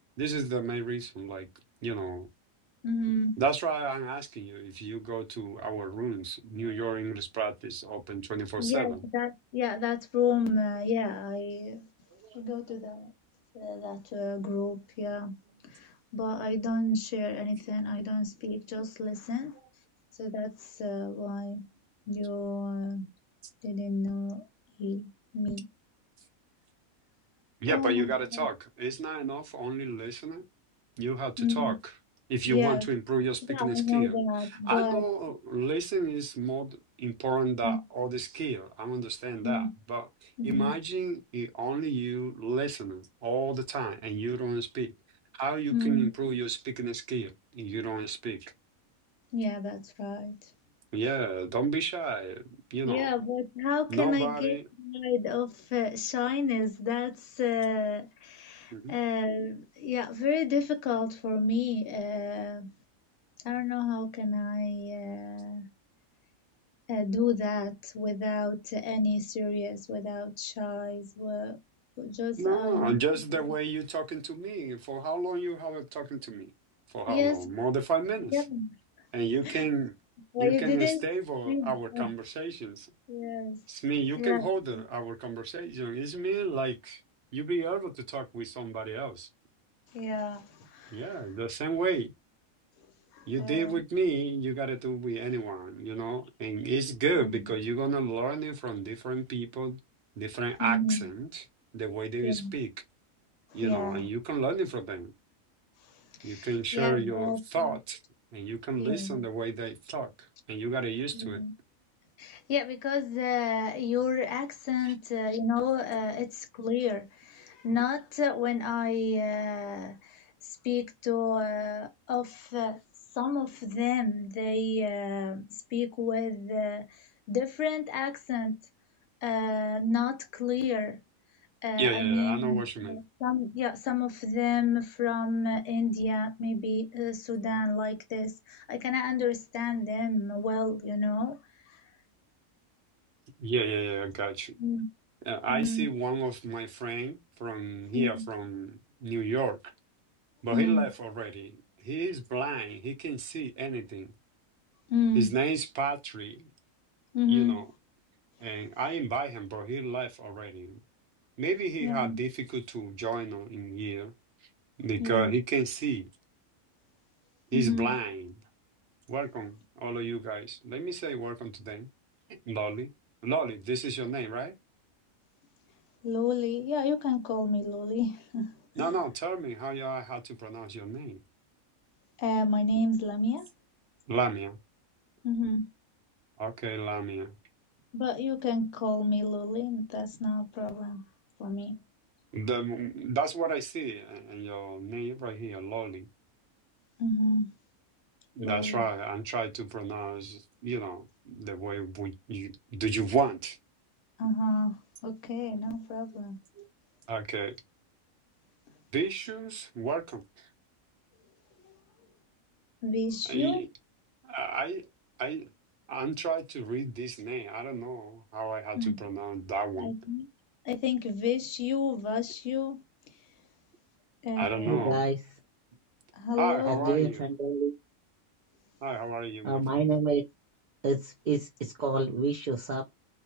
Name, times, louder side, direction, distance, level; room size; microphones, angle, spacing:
voice 1, 0.2-1.5 1.8-2.3 3.4-9.0 12.2-12.4 18.8-18.9 27.6-30.4 31.0-31.9 32.3-44.9 45.4-48.5 50.9-52.4 52.7-53.1 53.9-54.6 58.7-59.0 72.4-76.5 76.9-78.4 79.1-79.9 80.4-82.9 83.7-87.0 87.3-89.3 90.9-92.1 93.3-99.8 100.2-101.4 101.7-102.7 103.5-105.1 106.2-108.0 108.3-110.1 110.5-111.4 114.8-114.9 131.8-133.0 143.4-144.5 145.3-149.7 150.4-154.1 155.1-156.5 157.3-157.6 158.4-160.8 161.4-164.1 164.8-166.1 167.5-168.3 169.1-171.9 172.3-172.9 173.2-174.5 178.8-181.2 184.1-184.6 186.4-187.3 192.3-196.1 198.4-203.6 206.1-206.2 206.6-206.7 207.1-207.6 208.9-210.5 213.3-213.7 214.2-214.9 215.2-215.5 215.9-219.9 224.4-225.0 226.4-227.2 228.8-229.8, right 5 dB, 60° right, 0.7 m, -32 dB
voice 2, 2.8-3.4 8.6-11.8 12.3-13.1 13.5-15.4 15.7-19.5 20.2-20.5 20.8-21.7 22.1-23.1 23.6-24.4 24.8-25.7 27.7-28.0 31.4-31.7 32.5-32.9 33.5-35.0 37.6-37.8 39.4-39.7 40.4-40.7 45.7-46.1 49.3-50.3 52.8-62.7 63.4-65.7 66.9-71.6 72.0-73.0 77.1-77.4 78.3-78.7 79.4-79.6 80.3-81.0 81.5-82.1 83.1-83.6 84.2-84.5 84.7-84.8 89.9-90.4 90.7-91.2 93.2-93.8 97.2-97.5 100.6-101.1 102.2-102.5 103.6-104.1 106.2-107.7 108.8-109.2 111.1-111.5 112.2-120.2 120.6-122.8 123.2-125.4 125.7-126.8 127.3-128.5 129.2-131.0 131.6-141.4 144.6-144.9 145.5-145.8 147.9-148.2 150.5-150.9 154.9-155.3 157.1-157.6 161.8-162.2 165.0-165.3 167.5-167.9 176.0-178.5 178.8-178.9 182.2-183.5 185.2-185.7 187.9-191.0 191.4-191.8 197.0-197.5 198.4-198.8 204.2-206.4 212.8-213.6 218.8-219.0 219.8-220.3 220.6-222.8 224.2-225.0 226.2-226.9, left 4 dB, 60° left, 0.8 m, -30 dB
voice 3, 224.7-225.2 226.7-227.7 229.4-230.2 230.8-232.8, right 4 dB, 85° right, 0.4 m, -28 dB
2.4 x 2.1 x 2.8 m
omnidirectional pair, 1.4 m